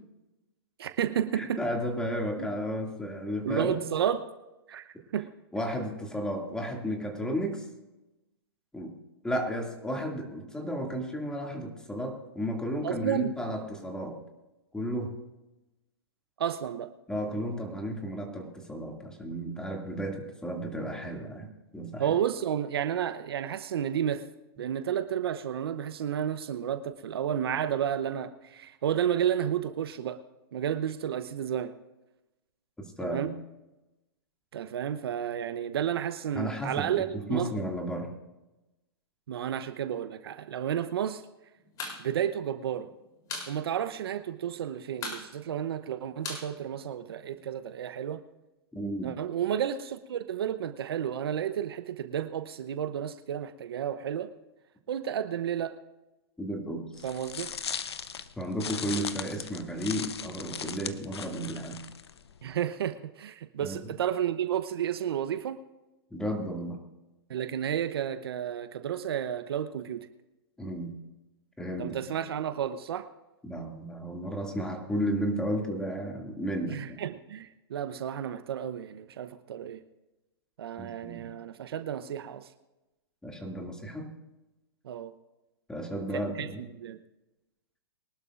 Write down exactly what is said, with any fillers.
لا تفهمك على بس يعني برنامج فاهم. اتصالات. واحد اتصالات، واحد ميكاترونكس. لا يس، واحد تصدق ما كانش فيهم ولا واحد اتصالات، هما كلهم كانوا اصلا. بينطوا على اتصالات. كلهم. اصلا بقى. اه كلهم طبعا في مرتب اتصالات، عشان انت عارف بداية الاتصالات بتبقى حلوة يعني بس هو حلو. بص، هو يعني انا يعني حاسس ان دي مثل، لان تلات ارباع الشغلانات بحس انها نفس المرتب في الاول، ما عدا بقى اللي انا، هو ده المجال اللي انا هموت واخشه بقى، مجال الديجيتال اي سي ديزاين. بس تمام. انت فاهم، فيعني ده اللي انا حاسس على ان على حسب الاقل هنا انت في في مصر مصر. ولا بره. ما هو انا عشان كده بقول لك، لو هنا في مصر بدايته جباره، وما تعرفش نهايته بتوصل لفين، بالذات لو انك لو انت شاطر مثلا وترقيت كذا ترقيه حلوه. مم. تمام. ومجال السوفت وير ديفلوبمنت حلو، انا لقيت حته الديف اوبس دي برضو ناس كتيره محتاجاها وحلوه، قلت اقدم ليه لا. ده فاهم بص. قصدي. عندكم كل شوية اسم غريب، أغرب كلية اسم أغرب من العالم. بس تعرف ان الديف اوبس دي اسم الوظيفه، بجد والله. لكن هي ك ك كدراسه هي كلاود كومبيوتنج. مم. انت ما فهمت. تسمعش عنها خالص صح؟ لا لا، أول مرة أسمع كل اللي أنت قلته ده منك يعني. لا بصراحه انا محتار قوي، يعني مش عارف اختار ايه. يعني انا في اشد نصيحه اصلا. أشد النصيحة. اه. في أشد وقت. خايف من البداية.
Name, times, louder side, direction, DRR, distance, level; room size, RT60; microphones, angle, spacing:
voice 1, 0.8-1.6 2.4-2.5 3.5-4.2 4.7-5.3 5.6-5.7 12.8-13.3 16.4-16.9 22.0-24.2 24.6-30.2 30.5-31.7 33.0-33.3 34.5-37.5 39.3-41.2 42.0-42.9 43.5-48.2 49.0-54.3 54.9-55.7 57.0-57.5 62.4-65.6 67.3-70.1 71.8-73.1 76.7-79.8 80.6-82.5 84.8-85.1 86.3-86.5 86.8-87.0, right 9 dB, 65° right, 10 dB, 0.9 m, -31 dB
voice 2, 1.3-3.8 5.5-7.7 8.7-8.9 9.2-14.2 14.7-15.2 17.1-22.1 32.8-33.3 36.3-38.1 48.7-49.1 56.4-57.1 58.4-61.8 63.6-63.8 66.1-66.8 70.6-71.0 71.6-72.0 73.4-77.0 80.8-81.3 83.2-84.1 85.7-86.6, equal, 5° left, 2 dB, 2.3 m, -33 dB
sound 1, 41.6-42.0 42.3-42.4 42.7-43.5 43.8-43.9 44.2-44.6 44.9-47.3, left 3 dB, 30° left, 3.5 m, -38 dB
sound 2, 57.0-62.5, left 7 dB, 80° left, 0.8 m, -38 dB
23.5 x 12.0 x 2.5 m, 1.0 s
hypercardioid pair, 120°, 13 cm